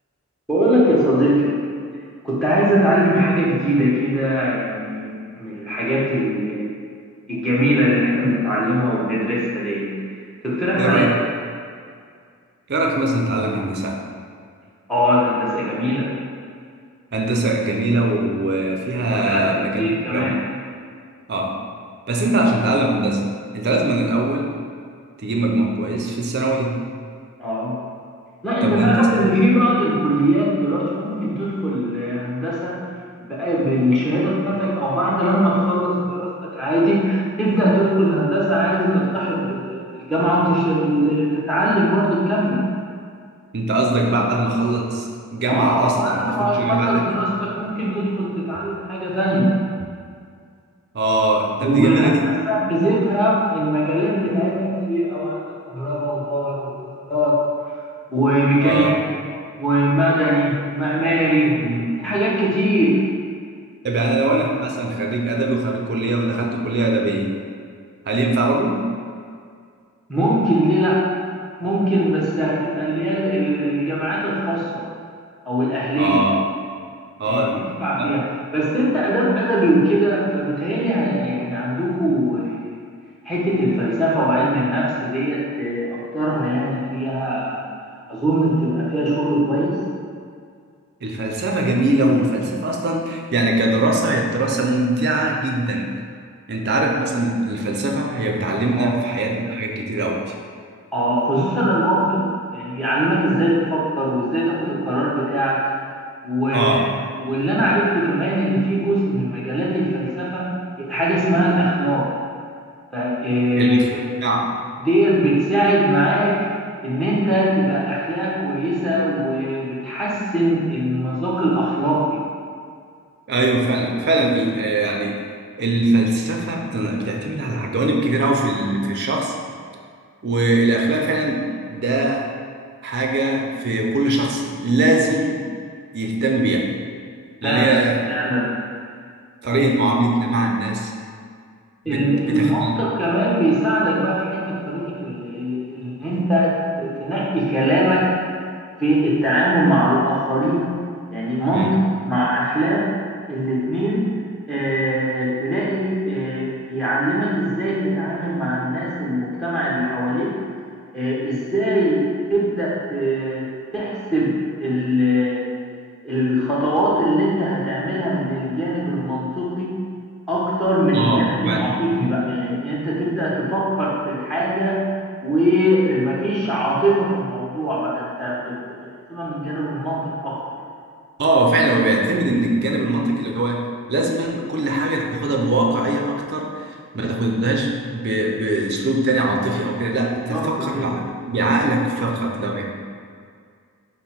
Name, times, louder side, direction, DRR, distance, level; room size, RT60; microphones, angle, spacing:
voice 1, 0.5-1.5 2.2-6.7 7.3-9.9 10.4-11.2 14.9-16.1 19.0-20.4 27.4-27.8 28.4-32.8 33.2-42.6 45.5-49.5 51.6-56.7 57.0-57.4 58.1-59.2 59.6-61.7 62.0-63.0 70.1-71.1 71.6-74.8 75.4-76.2 77.2-78.2 78.5-82.7 83.2-87.7 88.1-89.8 98.7-98.9 100.9-102.2 102.5-105.7 106.2-106.8 107.2-110.5 110.8-112.1 112.9-114.1 114.8-116.5 116.8-122.2 137.4-137.8 138.1-138.6 139.5-139.7 141.8-148.1 148.8-150.7 151.1-152.9 153.3-154.1 154.5-160.4 160.9-163.4 163.7-164.4 164.6-165.5 166.0-169.8 170.3-174.9 175.2-178.8 179.1-180.4 190.1-190.9, equal, ahead, -8 dB, 1.0 m, -21 dB
voice 2, 10.8-11.1 12.7-14.0 17.1-20.3 21.3-21.6 22.1-23.3 23.5-24.6 25.2-26.8 28.6-29.1 43.5-47.2 50.9-52.3 58.6-59.0 61.6-61.9 63.8-67.3 68.1-68.9 76.0-76.4 77.2-77.6 78.0-78.1 91.0-95.9 96.5-100.2 106.5-106.9 113.6-114.5 123.3-125.2 125.6-129.3 130.2-132.3 132.8-135.5 135.9-136.7 137.4-138.1 139.4-140.9 141.8-142.7 151.5-151.7 170.9-171.7 181.2-186.6 186.9-192.7, right 2 dB, 50° right, 2 dB, 0.5 m, -21 dB
5.4 x 2.2 x 4.3 m, 2.1 s
head